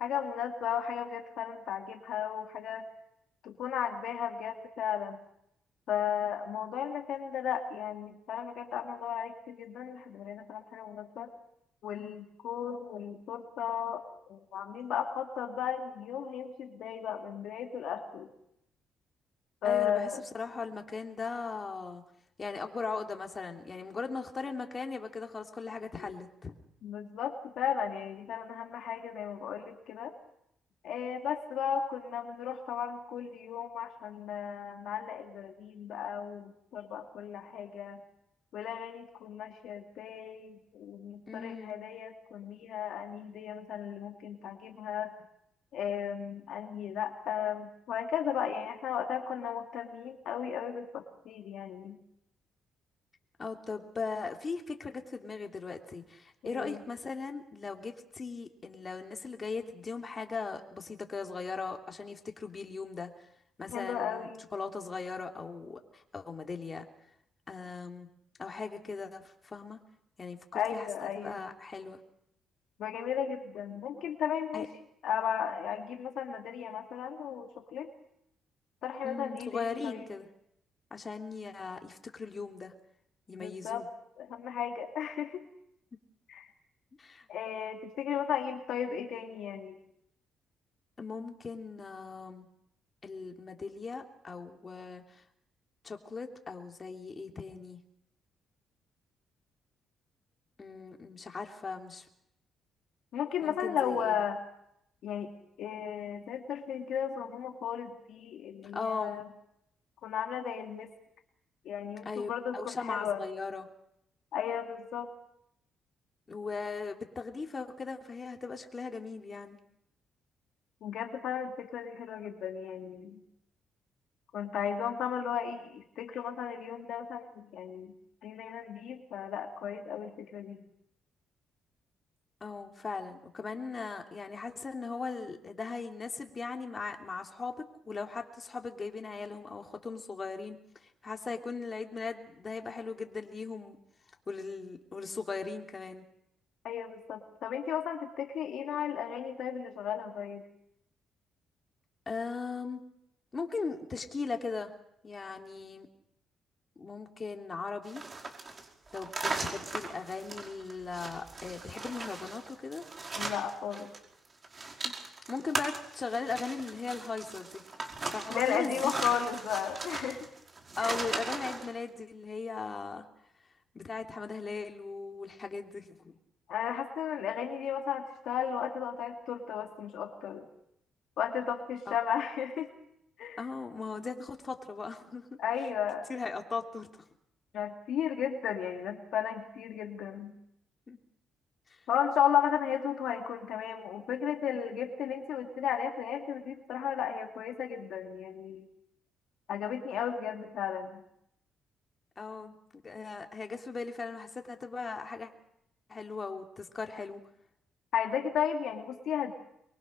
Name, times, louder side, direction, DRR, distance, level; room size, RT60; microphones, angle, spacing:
voice 1, 0.0-2.8 3.4-5.2 5.9-11.3 11.8-18.3 19.6-20.2 26.0-26.1 26.8-30.1 30.8-38.0 38.5-45.1 45.7-52.0 56.4-56.8 63.7-64.4 70.5-71.4 72.8-74.7 75.0-77.9 78.8-80.1 83.4-83.8 84.2-85.5 86.3-86.5 87.3-89.8 103.1-104.4 105.0-105.3 105.6-109.3 110.0-110.9 111.6-113.2 114.3-115.1 120.8-123.2 124.3-128.0 128.2-130.7 146.6-150.4 163.2-163.9 164.8-164.9 168.3-170.3 170.8-170.9 176.5-180.5 181.2-182.7 183.2-183.5 185.4-186.1 187.5-190.3 191.9-198.7 199.5-201.0 207.9-209.3, left 8 dB, 75° left, 4 dB, 2.4 m, -34 dB
voice 2, 19.6-22.0 22.4-26.5 41.3-41.7 53.4-63.1 63.6-66.9 67.5-68.1 68.4-69.8 70.2-72.0 74.5-74.7 79.0-80.3 80.9-82.7 83.3-83.9 87.0-87.2 91.0-92.4 93.0-95.0 95.8-97.8 100.6-102.0 103.4-104.1 108.7-109.2 112.0-113.7 116.3-119.6 132.4-137.5 137.8-140.6 141.0-143.8 144.3-146.0 152.1-152.8 153.3-154.7 155.0-155.9 156.8-158.0 158.9-159.1 159.4-162.8 165.3-167.6 168.1-168.9 170.8-173.0 173.7-176.2 181.9-182.0 183.4-185.4 186.1-187.0 190.9-191.0 202.2-202.5 202.8-205.3 205.9-207.2, left 4 dB, 35° left, 3 dB, 3.1 m, -38 dB
sound 1, 157.8-164.0 164.2-171.7, right 3 dB, 35° right, 5.3 m, -38 dB
24.0 x 23.5 x 6.5 m, 0.76 s
cardioid pair, 90°, 0 cm